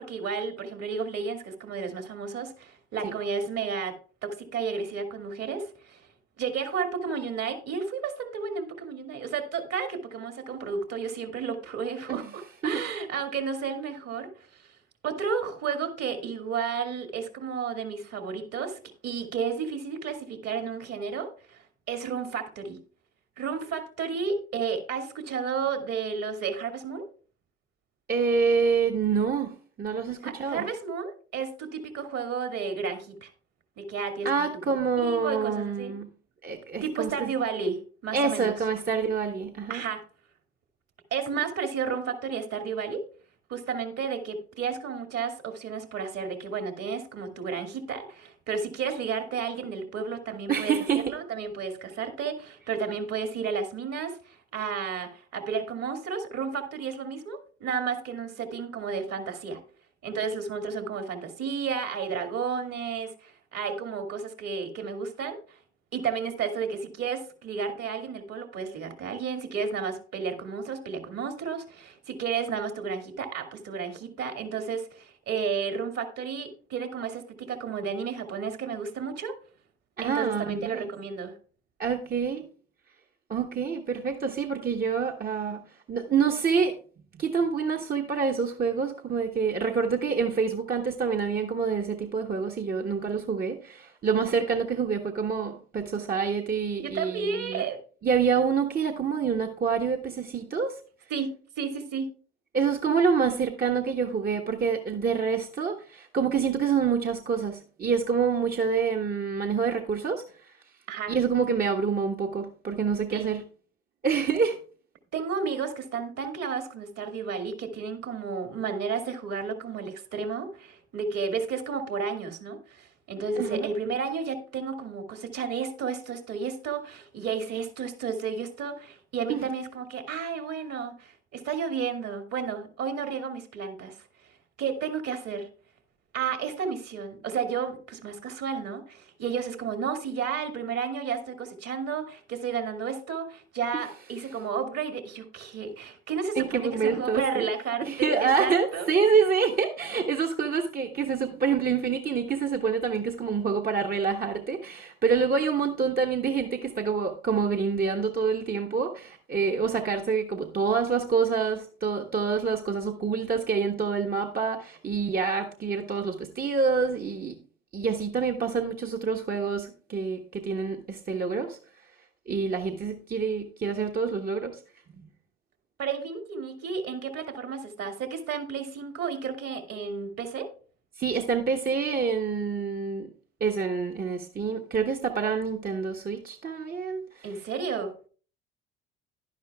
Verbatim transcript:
porque igual, por ejemplo, League of Legends, que es como de los más famosos, la sí. comunidad es mega tóxica y agresiva con mujeres. Llegué a jugar Pokémon Unite y él fui bastante buena en Pokémon Unite. O sea, cada que Pokémon saca un producto, yo siempre lo pruebo, aunque no sea el mejor. Otro juego que igual es como de mis favoritos y que es difícil clasificar en un género es Rune Factory. Rune Factory, eh, ¿has escuchado de los de Harvest Moon? Eh, no, no los he escuchado. Harvest Moon es tu típico juego de granjita, de que ah, tienes ah, como cultivo y cosas así. Eh, tipo Stardew Valley, más Eso, o menos. Eso, como Stardew Valley. Ajá. Ajá. Es más parecido a Rune Factory a Stardew Valley, justamente de que tienes como muchas opciones por hacer, de que bueno, tienes como tu granjita, pero si quieres ligarte a alguien del pueblo también puedes hacerlo, también puedes casarte, pero también puedes ir a las minas a, a pelear con monstruos. Rune Factory es lo mismo, nada más que en un setting como de fantasía. Entonces los monstruos son como de fantasía, hay dragones, hay como cosas que, que me gustan. Y también está esto de que si quieres ligarte a alguien del pueblo, puedes ligarte a alguien. Si quieres nada más pelear con monstruos, pelea con monstruos. Si quieres nada más tu granjita, ah, pues tu granjita. Entonces, eh, Rune Factory tiene como esa estética como de anime japonés que me gusta mucho. Entonces ah, también te lo recomiendo. Ok, ok, perfecto. Sí, porque yo uh, no, no sé qué tan buena soy para esos juegos. Como de que recuerdo que en Facebook antes también habían como de ese tipo de juegos y yo nunca los jugué. Lo más cercano que jugué fue como Pet Society. Yo y, también. Y había uno que era como de un acuario de pececitos. Sí, sí, sí, sí. Eso es como lo más cercano que yo jugué, porque de resto, como que siento que son muchas cosas. Y es como mucho de mm, manejo de recursos. Ajá. Y eso como que me abruma un poco, porque no sé qué hacer. Tengo amigos que están tan clavados con Stardew Valley que tienen como maneras de jugarlo como el extremo, de que ves que es como por años, ¿no? Entonces, uh-huh. el primer año ya tengo como cosecha de esto, esto, esto y esto, y ya hice esto, esto, esto y esto, y a mí también es como que, ay, bueno, está lloviendo, bueno, hoy no riego mis plantas, ¿qué tengo que hacer? Ah, esta misión, o sea, yo, pues más casual, ¿no? Y ellos es como, no, si ya el primer año ya estoy cosechando, ya estoy ganando esto, ya hice como upgrade, y yo, ¿qué? ¿Qué no se supone que es un juego para relajarte? Ah, sí, sí, sí, esos juegos que, que se, por ejemplo, Infinity Nick, que se supone también que es como un juego para relajarte, pero luego hay un montón también de gente que está como, como grindeando todo el tiempo, eh, o sacarse como todas las cosas, to- todas las cosas ocultas que hay en todo el mapa, y ya adquirir todos los vestidos, y... Y así también pasan muchos otros juegos que, que tienen este, logros. Y la gente quiere, quiere hacer todos los logros. Para Infinity Nikki, ¿en qué plataformas está? Sé que está en Play cinco y creo que en P C. Sí, está en P C, en, es en, en Steam. Creo que está para Nintendo Switch también. ¿En serio?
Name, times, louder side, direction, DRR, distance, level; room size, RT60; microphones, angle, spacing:
voice 1, 0.0-4.0 4.2-6.0 6.4-14.7 15.0-22.8 23.4-27.1 30.2-33.3 33.8-34.5 35.0-35.9 36.8-38.6 39.7-40.0 41.1-43.0 43.5-50.7 51.0-59.6 60.0-65.6 65.9-79.3 80.0-81.4 96.8-97.8 101.1-101.3 101.6-102.1 110.9-111.1 113.1-113.3 115.1-134.0 134.6-135.5 136.1-148.9 175.8-180.5 187.2-187.9, right 6 dB, 50° right, 6 dB, 2.1 m, -32 dB
voice 2, 28.1-30.6 34.2-36.1 36.4-37.3 38.1-39.8 50.5-51.1 80.0-80.9 81.8-82.5 83.3-85.6 85.9-86.8 87.2-97.6 98.0-100.8 102.5-110.2 111.1-113.4 114.0-114.6 123.3-123.7 129.3-129.4 143.7-143.8 146.4-147.5 147.8-167.4 167.7-171.6 172.3-174.6 175.0-175.1 181.0-183.1 183.4-187.3, right 6 dB, 30° right, 3 dB, 1.1 m, -27 dB
11.0 x 11.0 x 2.3 m, 0.40 s
figure-of-eight pair, 60°, 32 cm